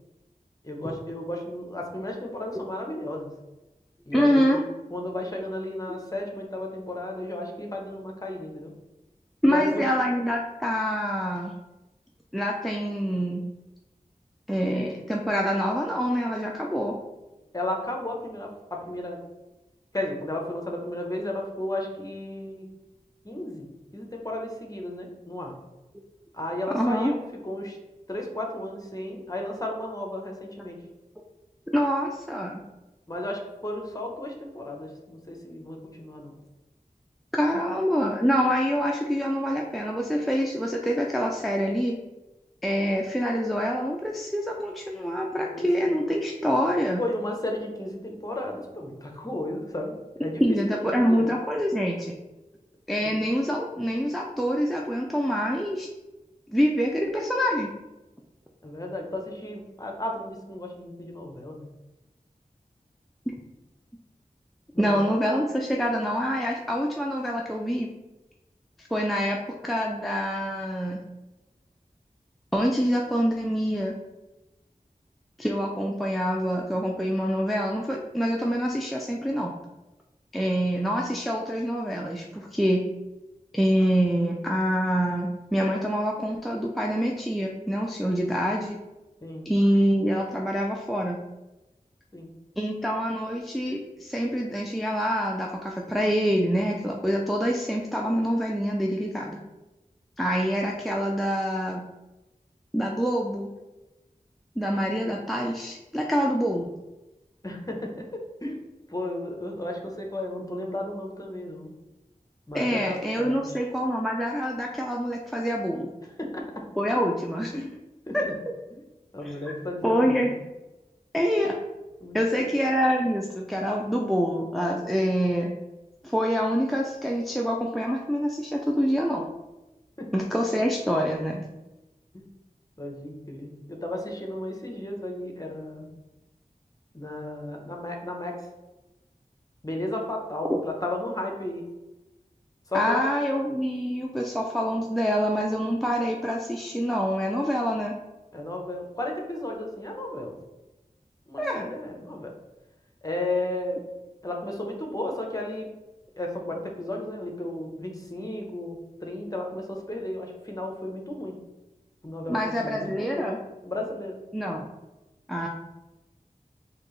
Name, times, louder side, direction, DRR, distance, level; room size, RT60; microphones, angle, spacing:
voice 1, 0.6-3.3 4.1-4.6 4.9-8.7 9.4-9.8 17.5-19.2 19.9-22.7 23.2-23.7 23.9-25.5 26.3-27.8 28.1-30.8 33.1-36.4 37.5-37.6 45.4-45.9 47.0-49.9 50.2-50.4 50.8-51.3 53.0-53.2 58.6-61.7 64.7-65.1 89.2-89.5 92.1-92.3 107.4-108.6 108.9-111.7 112.5-113.5 116.2-116.4 117.5-117.7 118.1-118.2 118.7-118.8 119.1-120.4 122.0-122.2 130.0-130.1 132.1-132.3 132.8-135.9 136.9-138.4 139.6-141.6 142.7-143.0 148.3-150.3 151.3-152.3 153.0-153.8 154.2-155.7 156.2-161.4 162.0-163.4 163.6-164.2, left 1 dB, 25° left, 1 dB, 0.8 m, -34 dB
voice 2, 4.1-4.6 9.4-11.5 12.3-13.5 14.5-16.9 26.7-27.1 31.7-32.6 37.3-41.9 42.6-47.0 50.4-52.1 52.9-55.9 56.5-57.7 64.8-67.9 68.9-71.0 72.5-74.0 75.4-79.5 80.3-82.9 83.5-88.8 89.5-91.2 92.6-99.4 100.2-101.9 102.7-103.5 104.6-106.7 112.5-115.9 116.8-117.5 118.1-118.2 119.5-119.6 119.8-120.3 121.1-121.6 122.1-125.5 126.0-129.2 130.1-131.5 140.5-140.6 142.7-147.9 151.4-151.7 162.3-163.4 164.3-164.7 165.3-165.5, equal, ahead, -1 dB, 0.4 m, -26 dB
4.3 x 2.7 x 3.1 m, 1.0 s
wide cardioid pair, 50°, 15 cm